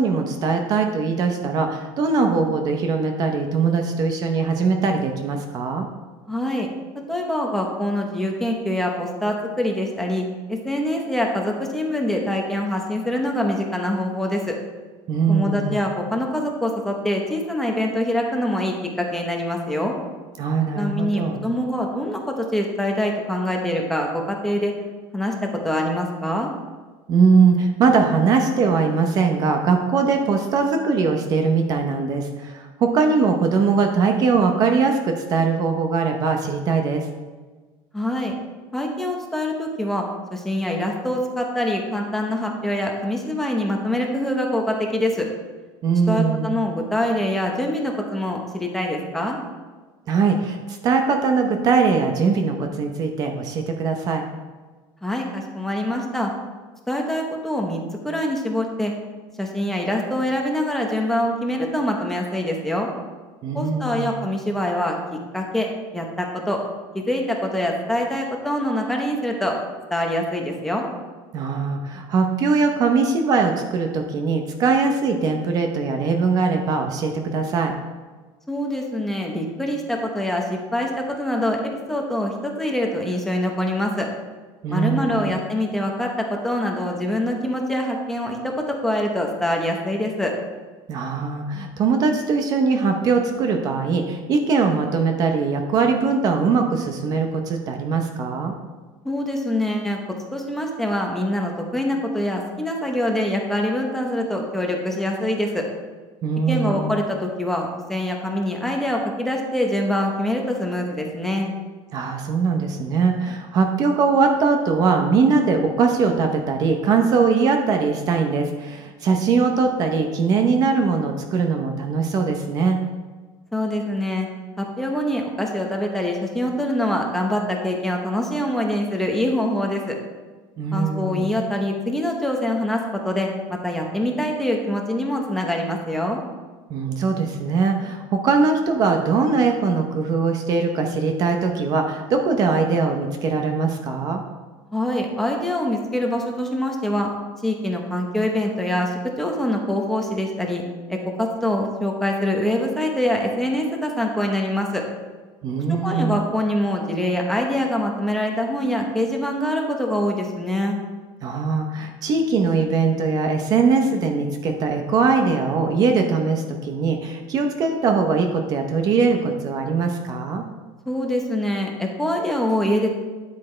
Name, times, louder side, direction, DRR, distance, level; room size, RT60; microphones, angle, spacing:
voice 1, 0.0-5.9 15.1-15.8 20.4-21.4 27.1-37.0 45.8-46.5 50.1-54.3 63.4-64.2 71.3-77.7 84.6-85.3 90.9-98.6 106.2-107.0 111.9-122.8 130.6-131.3 136.7-144.2 155.4-156.2 161.2-170.4, right 4 dB, 35° right, 5 dB, 0.8 m, -21 dB
voice 2, 6.3-6.7 7.1-14.5 15.3-19.9 20.7-24.7 25.1-26.5 37.9-38.3 38.7-40.1 40.3-45.3 46.1-49.4 55.0-56.3 56.9-58.9 59.4-62.9 63.5-65.0 65.3-65.7 65.9-66.6 66.9-69.6 69.9-70.8 78.5-81.6 81.9-84.1 84.7-90.3 99.0-100.0 100.3-105.6 106.5-111.5 123.5-124.3 124.6-129.9 130.7-136.2 144.7-147.1 147.4-150.6 150.9-154.8 155.8-160.8 170.9-172.9, left 1 dB, 5° left, 1 dB, 0.9 m, -24 dB
10.0 x 8.3 x 3.3 m, 1.3 s
cardioid pair, 170°, 11 cm